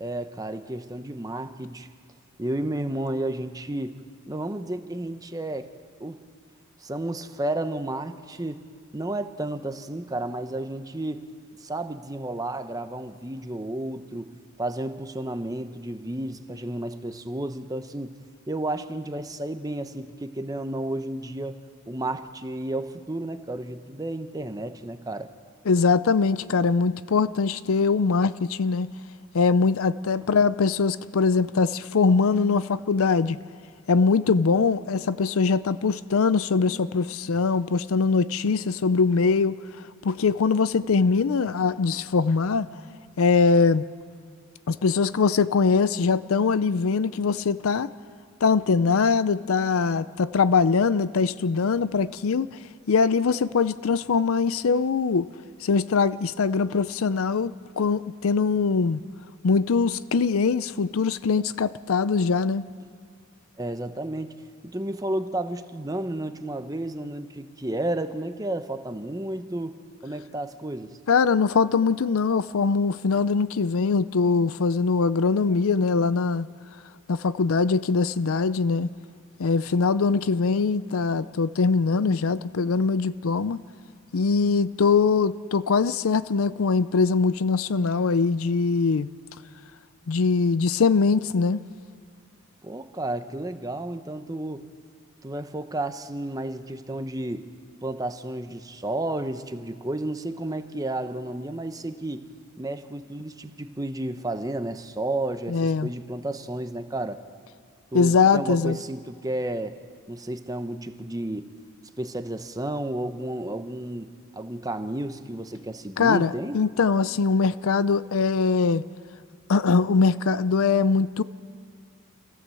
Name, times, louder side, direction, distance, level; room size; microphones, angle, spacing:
voice 1, 0.0-1.9 2.4-4.0 4.3-5.7 6.0-6.2 6.8-8.6 8.9-11.3 11.6-14.3 14.6-18.2 18.5-21.6 21.9-25.3 63.6-64.4 64.6-69.7 70.0-71.0 92.6-94.7 95.2-97.5 97.8-102.3 102.6-107.2 107.9-109.8 110.1-111.5 112.0-116.6, right 1 dB, 15° right, 0.8 m, -32 dB
voice 2, 25.7-28.9 29.3-33.4 33.9-39.6 40.0-42.7 43.2-43.8 44.7-47.9 48.4-52.5 52.9-55.3 55.6-59.0 59.4-62.7 71.1-76.5 77.1-78.9 79.4-83.6 84.1-89.1 90.1-91.6 105.5-105.9 107.9-108.8 116.0-118.8 119.5-121.2, left 4 dB, 75° left, 0.5 m, -22 dB
26.5 x 16.5 x 7.7 m
head